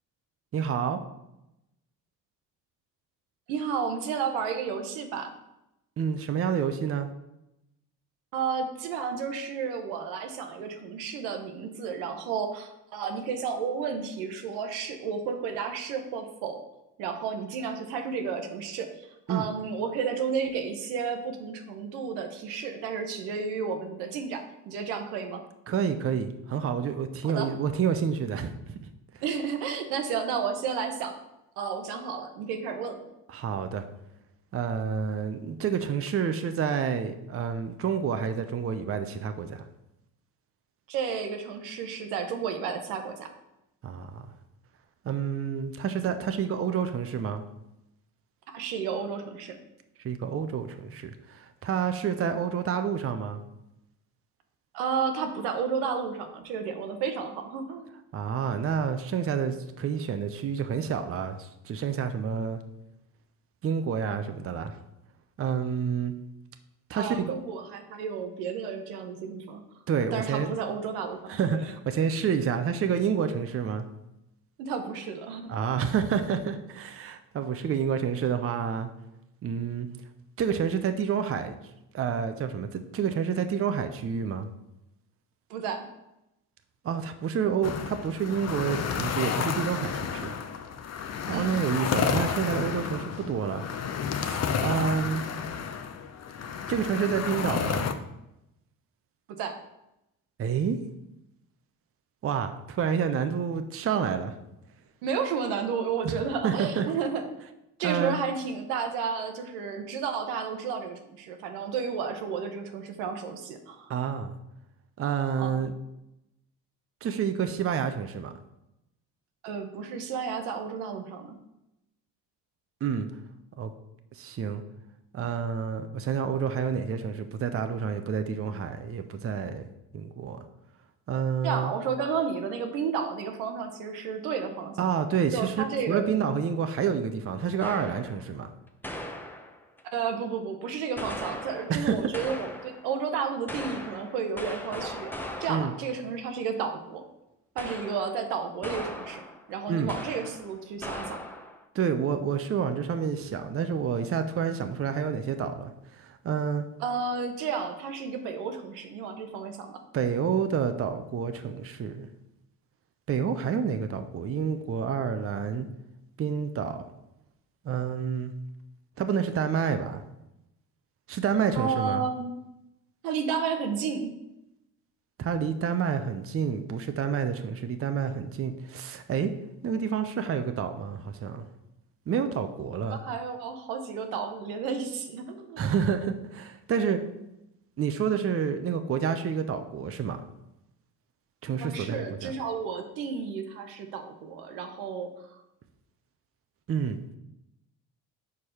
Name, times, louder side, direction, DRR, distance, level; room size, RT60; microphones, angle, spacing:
voice 1, 0.5-1.0 6.0-7.1 19.3-19.5 25.7-28.9 29.1-29.2 33.3-33.8 34.5-39.6 43.8-44.2 45.0-47.4 50.0-53.4 58.1-62.6 63.6-64.8 65.4-66.1 66.9-67.3 69.9-70.5 71.3-73.9 75.5-78.9 79.4-79.9 80.4-81.6 81.9-84.5 86.8-90.4 91.3-93.7 94.2-95.2 96.7-97.9 100.4-100.8 102.2-104.3 106.0-106.1 106.4-106.9 107.8-108.2 113.9-114.3 115.0-115.7 117.0-118.3 122.8-123.1 123.6-123.7 124.2-124.6 125.1-129.7 129.9-130.4 131.1-131.7 134.8-138.5 141.7-142.0 145.5-145.7 149.7-149.9 151.7-156.7 159.9-162.1 163.1-165.7 166.2-166.8 167.6-168.3 169.0-170.0 171.1-172.0 175.2-179.3 179.6-181.5 182.1-183.0 185.6-187.0 187.8-190.2 191.4-192.3 196.7-197.0, right 7 dB, 35° right, 8 dB, 0.6 m, -29 dB
voice 2, 3.5-5.3 8.3-16.6 17.0-25.4 27.2-27.5 29.2-31.1 31.6-33.0 40.9-43.3 48.5-49.6 54.7-57.9 66.9-69.6 70.1-71.6 74.6-75.5 85.5-85.8 91.3-91.5 99.3-99.6 105.0-107.2 107.8-113.9 115.4-115.5 119.4-121.4 131.4-134.9 135.3-136.0 139.9-145.1 145.4-147.0 147.5-149.2 149.5-151.2 156.8-159.8 171.5-172.3 173.0-174.1 182.9-185.6 191.6-195.1, right 6 dB, 80° right, 6 dB, 0.9 m, -32 dB
sound 1, 87.6-97.9, left 7 dB, 40° left, 0.7 m, -31 dB
sound 2, 137.6-138.3 138.8-139.8 141.0-142.9 143.5-146.0 147.6-148.2 148.6-149.5 149.9-150.5 150.8-151.6, left 1 dB, 5° left, 0.7 m, -39 dB
4.8 x 4.6 x 5.6 m, 0.87 s
supercardioid pair, 75°, 39 cm